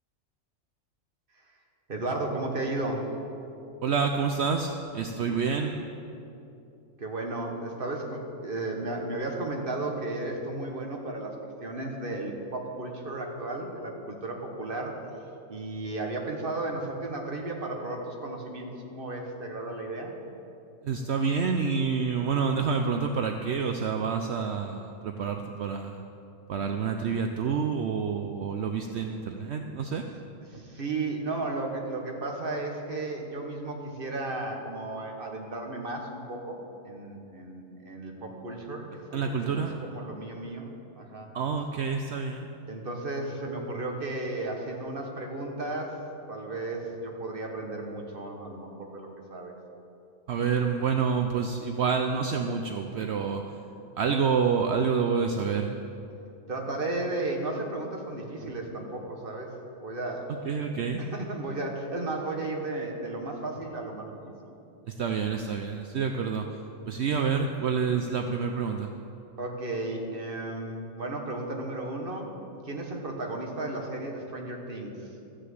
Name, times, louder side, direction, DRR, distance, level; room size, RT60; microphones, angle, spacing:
voice 1, 1.9-3.1 5.3-5.4 7.0-15.0 15.5-20.1 30.4-36.6 36.8-40.7 41.0-41.3 42.7-46.0 46.3-49.5 56.5-59.5 59.8-60.3 61.0-64.3 69.4-72.3 72.6-75.1, right 2 dB, 45° right, 1 dB, 1.5 m, -34 dB
voice 2, 3.8-5.8 20.8-26.0 26.5-30.0 39.1-39.8 41.3-42.5 50.3-53.4 54.0-55.7 60.4-61.0 64.9-66.5 66.9-68.9, right 6 dB, 65° right, 4 dB, 0.8 m, -28 dB
13.5 x 6.5 x 7.8 m, 2.8 s
omnidirectional pair, 1.4 m